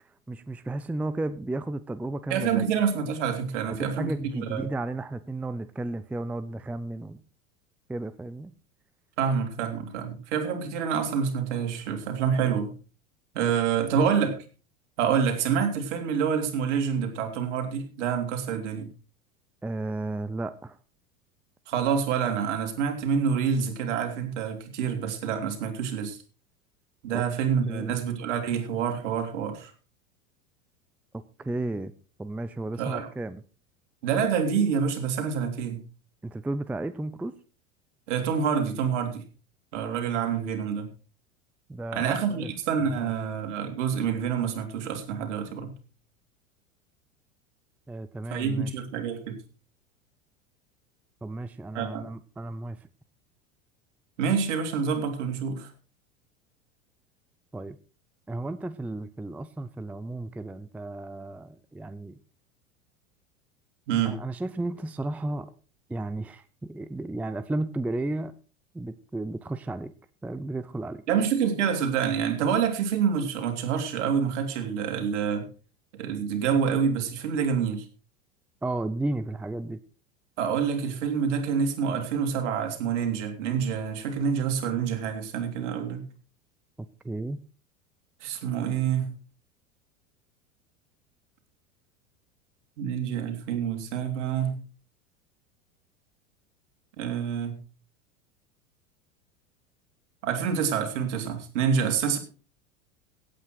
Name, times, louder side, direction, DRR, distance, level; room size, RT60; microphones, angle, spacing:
voice 1, 0.0-2.7 3.7-7.2 7.9-8.5 19.6-20.8 27.1-27.2 27.7-27.9 31.4-31.9 32.2-33.4 36.2-37.3 41.7-42.5 43.0-43.1 47.9-48.8 51.2-52.8 57.5-57.8 58.3-62.2 64.0-65.5 65.9-68.4 68.7-69.9 70.2-71.0 78.6-79.8 87.0-87.4, right 2 dB, 5° right, 15 dB, 0.5 m, -33 dB
voice 2, 2.3-4.1 4.4-4.7 9.2-12.7 13.3-14.4 15.0-18.9 21.7-26.2 27.0-29.7 32.8-33.1 34.0-35.8 38.1-39.2 39.7-40.9 41.9-45.7 48.3-49.4 51.7-52.0 54.2-55.7 63.9-64.1 71.1-75.5 76.0-77.8 80.4-86.1 88.2-89.1 92.8-94.6 97.0-97.6 100.2-102.2, right 7 dB, 60° right, 6 dB, 3.3 m, -27 dB
16.5 x 8.9 x 4.6 m, 0.36 s
figure-of-eight pair, 85°, 40 cm